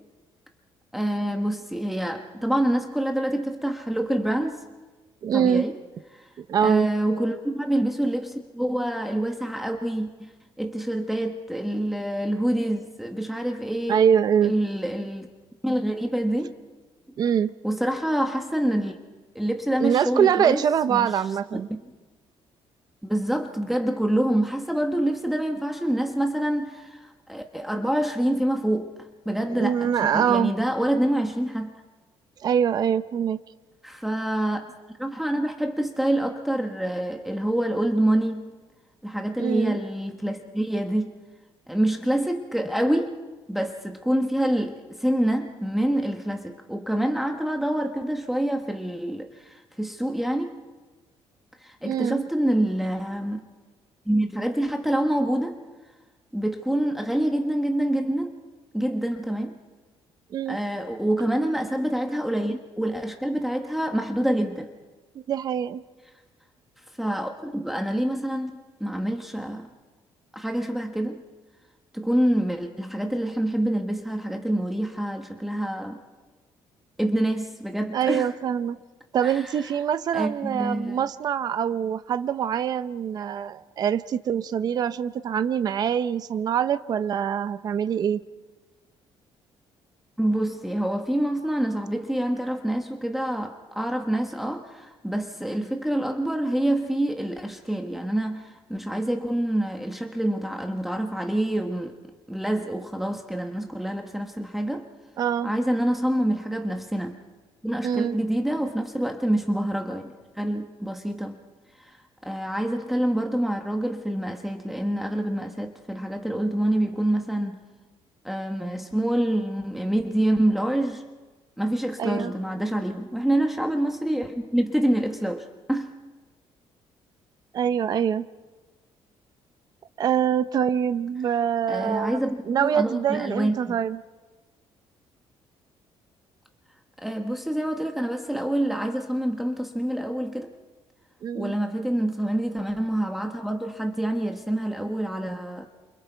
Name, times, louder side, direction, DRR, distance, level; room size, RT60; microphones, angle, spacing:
voice 1, 0.9-4.6 5.3-5.7 6.1-6.3 6.6-10.3 10.6-14.0 14.4-15.3 15.6-16.5 17.6-18.9 19.3-21.2 23.0-28.9 29.2-31.7 33.8-34.7 35.0-38.5 39.0-41.2 41.7-43.2 43.5-50.6 51.6-53.5 54.1-55.6 56.3-58.4 58.7-59.6 60.5-64.7 67.0-69.7 70.3-71.2 71.9-76.0 77.0-78.3 79.2-79.5 80.1-81.0 90.2-102.0 102.3-104.9 105.4-107.2 107.6-111.4 111.8-112.0 112.2-117.6 118.2-121.0 121.6-126.0 131.7-133.8 137.0-140.5 141.3-145.7, right 1 dB, ahead, 3 dB, 1.3 m, -26 dB
voice 2, 5.2-5.7 6.5-6.9 13.9-14.5 17.2-17.5 19.8-21.7 29.5-30.5 32.4-33.4 39.4-39.8 51.8-52.3 60.3-60.6 65.3-65.8 77.9-78.8 79.1-88.2 105.2-105.5 107.8-108.2 122.0-122.3 127.5-128.3 130.0-132.2 132.5-134.0 141.2-141.6, right 8 dB, 40° right, 12 dB, 0.7 m, -24 dB
29.0 x 28.0 x 4.6 m, 1.3 s
cardioid pair, 165°, 10 cm